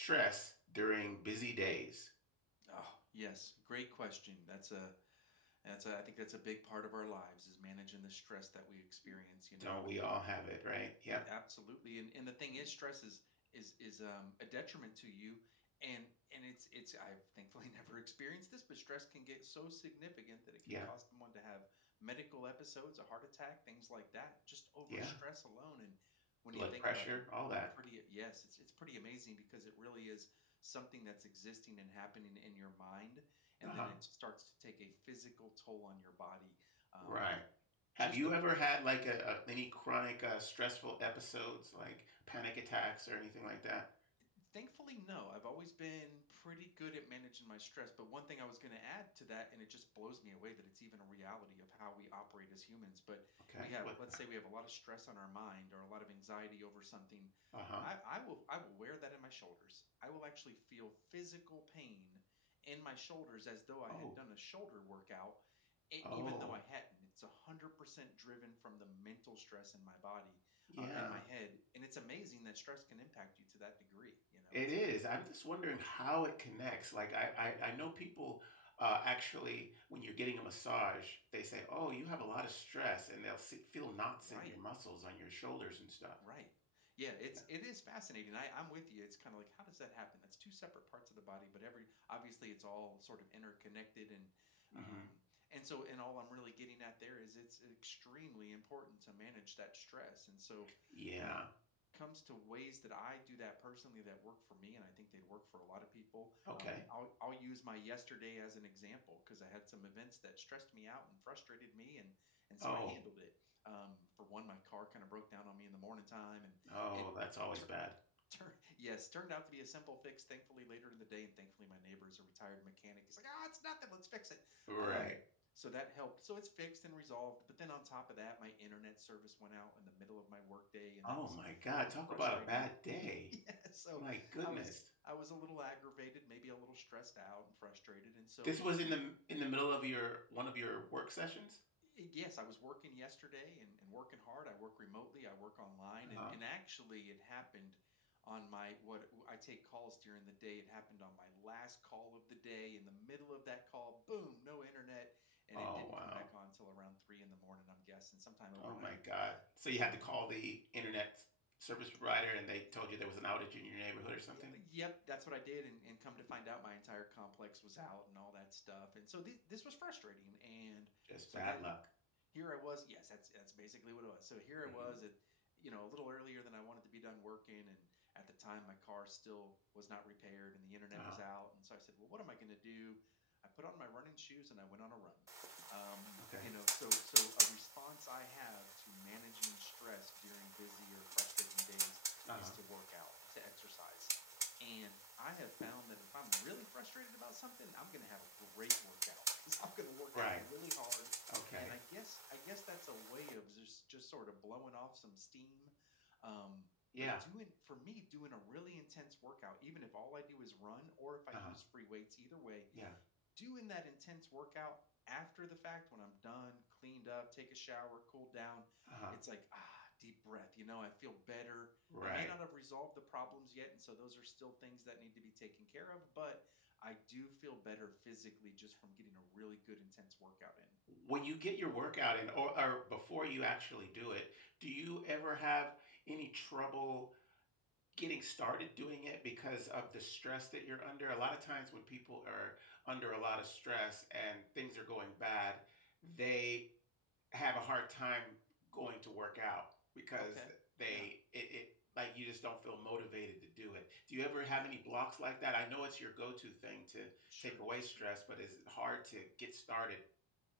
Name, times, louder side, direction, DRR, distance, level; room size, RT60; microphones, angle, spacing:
voice 1, 0.0-2.1 9.1-9.2 9.6-11.2 20.7-20.9 24.9-25.1 26.5-27.7 33.6-33.9 37.0-37.4 37.9-43.8 53.5-53.9 57.5-57.9 63.9-64.1 66.0-66.6 70.7-71.2 74.5-86.1 94.7-95.1 101.0-101.5 106.5-106.8 112.6-112.9 116.7-117.9 124.7-125.1 131.0-133.3 134.0-134.7 138.4-141.6 146.0-146.4 155.5-156.2 158.6-161.2 161.6-164.5 171.1-171.7 180.9-181.2 186.3-186.5 192.3-192.5 200.1-200.4 201.3-201.7 206.9-207.2 211.3-211.5 212.7-212.9 218.9-219.2 221.9-222.3 231.0-237.0 238.0-246.6 247.3-248.4 248.7-249.6 250.1-250.4 250.8-251.6 252.0-260.0, equal, 20° left, 2 dB, 1.2 m, -44 dB
voice 2, 2.6-10.0 11.3-27.0 27.8-37.2 38.0-38.2 44.5-74.8 84.2-84.6 86.2-101.4 101.9-117.0 117.5-117.7 118.3-125.2 125.6-131.4 131.7-132.7 133.0-133.2 133.5-134.8 135.0-138.5 138.8-138.9 141.8-159.0 159.8-160.1 164.3-171.7 172.3-183.2 183.6-206.7 207.0-213.0 213.4-214.8 215.1-221.7 222.0-230.7 250.2-250.5 250.9-251.1 254.5-254.7 257.3-257.9, left 6 dB, 55° left, 8 dB, 1.4 m, -55 dB
sound 1, 185.3-203.3, right 3 dB, 5° right, 0.9 m, -45 dB
7.0 x 5.4 x 3.8 m, 0.43 s
cardioid pair, 175°, 45 cm